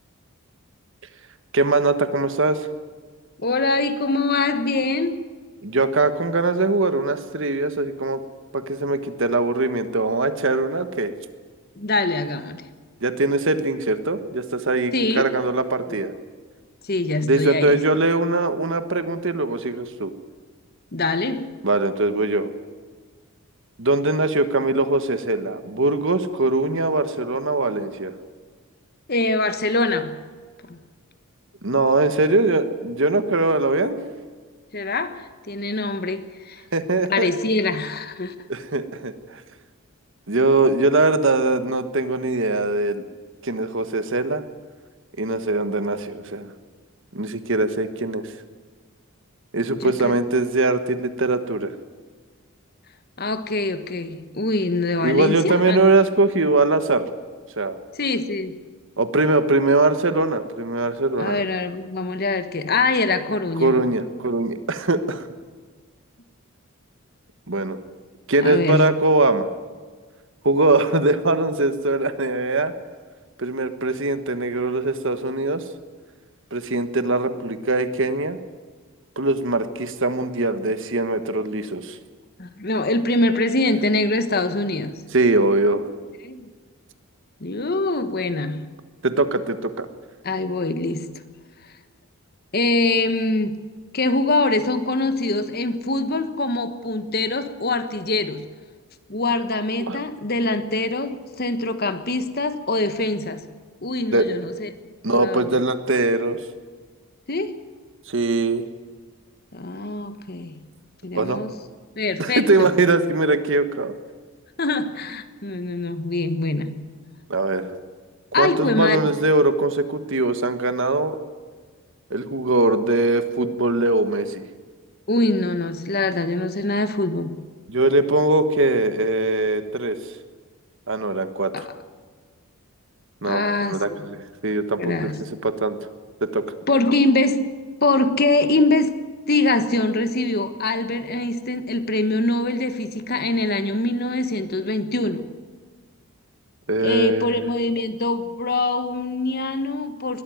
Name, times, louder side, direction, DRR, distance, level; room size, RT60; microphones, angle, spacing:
voice 1, 1.5-2.7 5.6-8.2 8.5-11.1 13.0-16.1 17.2-20.1 21.6-22.5 23.8-28.1 31.6-34.0 36.7-37.3 38.5-39.4 40.3-43.0 43.4-44.4 45.2-46.5 47.1-48.3 49.5-51.7 55.0-57.1 57.6-57.8 59.0-61.4 63.6-65.3 67.5-67.8 68.3-69.5 70.4-72.7 73.4-75.6 76.5-78.4 79.2-82.0 85.1-85.9 89.0-89.9 99.9-100.0 104.1-104.3 105.0-106.4 108.1-108.6 111.1-111.4 112.2-113.9 117.3-117.7 118.4-121.2 122.1-124.4 127.7-130.0 130.9-131.5 133.2-134.9 135.3-135.8 136.3-136.4 146.7-147.3, right 2 dB, 60° right, 11 dB, 1.4 m, -21 dB
voice 2, 3.4-5.2 11.8-12.7 14.9-15.3 15.9-16.0 16.8-17.8 20.9-21.5 29.1-30.1 30.7-30.8 34.7-36.6 37.1-38.3 49.8-50.2 53.2-55.8 58.0-58.6 61.2-63.7 68.4-68.9 82.4-85.0 86.2-86.5 87.4-88.6 90.2-91.1 92.5-93.7 93.9-98.4 99.1-103.4 103.8-104.7 105.1-105.5 107.3-107.5 109.5-110.5 111.0-111.5 112.0-112.7 114.6-116.8 118.3-119.1 125.1-127.4 131.5-131.8 133.2-133.8 134.8-135.2 136.7-137.5 137.8-139.0 139.3-145.3 146.8-150.2, left 2 dB, 45° left, 11 dB, 1.3 m, -23 dB
21.0 x 13.5 x 9.4 m, 1.5 s
head